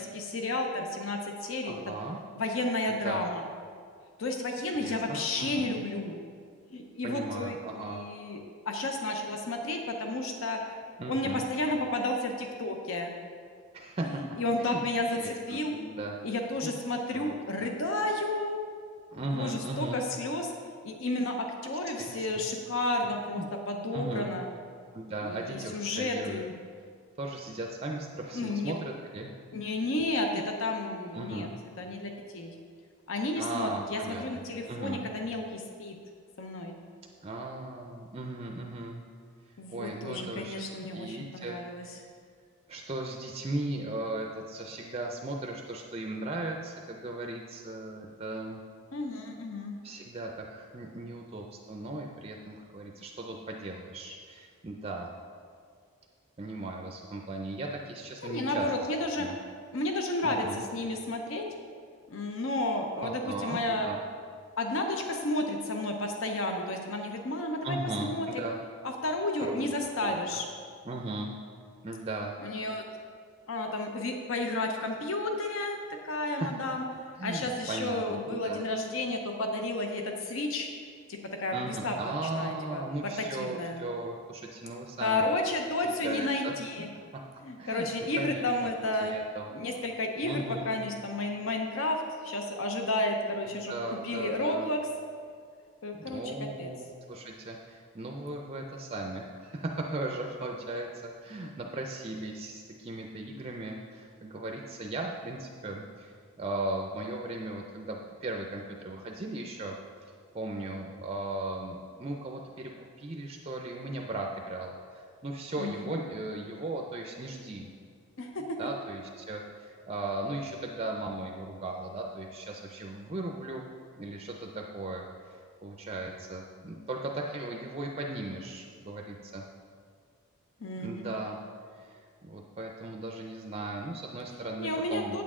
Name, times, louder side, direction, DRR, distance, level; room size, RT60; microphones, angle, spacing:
voice 1, 0.0-2.0 2.4-3.4 4.2-6.2 6.7-8.4 8.7-10.8 11.1-13.2 14.0-15.8 16.2-18.6 19.2-20.5 20.8-24.5 25.2-26.5 28.3-28.7 29.5-31.5 31.8-32.5 33.1-36.0 36.4-36.7 39.6-41.8 48.9-49.8 58.2-59.3 59.7-61.4 62.1-63.9 64.6-67.8 68.0-68.4 68.8-70.5 72.4-72.8 73.5-75.8 76.0-76.8 77.2-80.7 81.1-83.8 85.0-86.9 87.5-89.1 89.5-93.7 94.0-94.8 95.8-96.7 115.6-115.9 118.2-118.6 130.6-131.1 134.6-135.2, left 2 dB, 65° left, 3 dB, 0.7 m, -32 dB
voice 2, 1.6-2.2 2.9-3.2 4.8-5.7 7.0-8.0 11.0-11.5 13.7-16.2 16.6-16.7 17.1-17.7 19.1-20.0 22.0-22.4 23.3-23.5 23.9-24.3 24.9-26.4 27.2-29.3 30.3-30.4 31.1-31.5 33.4-35.0 37.2-39.0 39.7-40.6 40.9-41.6 41.9-42.0 42.7-48.6 49.8-55.1 56.4-58.7 59.2-59.3 60.2-60.6 63.0-64.0 67.6-68.6 69.4-69.7 70.0-70.4 70.8-71.3 71.8-72.4 76.4-76.5 77.1-78.6 81.5-85.3 85.8-86.5 87.6-88.5 89.0-89.6 90.2-90.8 93.5-94.7 96.0-109.8 110.3-117.7 118.6-123.7 124.0-129.5 130.8-131.4 131.8-135.2, right 2 dB, 25° right, 2 dB, 0.5 m, -37 dB
8.4 x 8.4 x 3.7 m, 2.1 s
head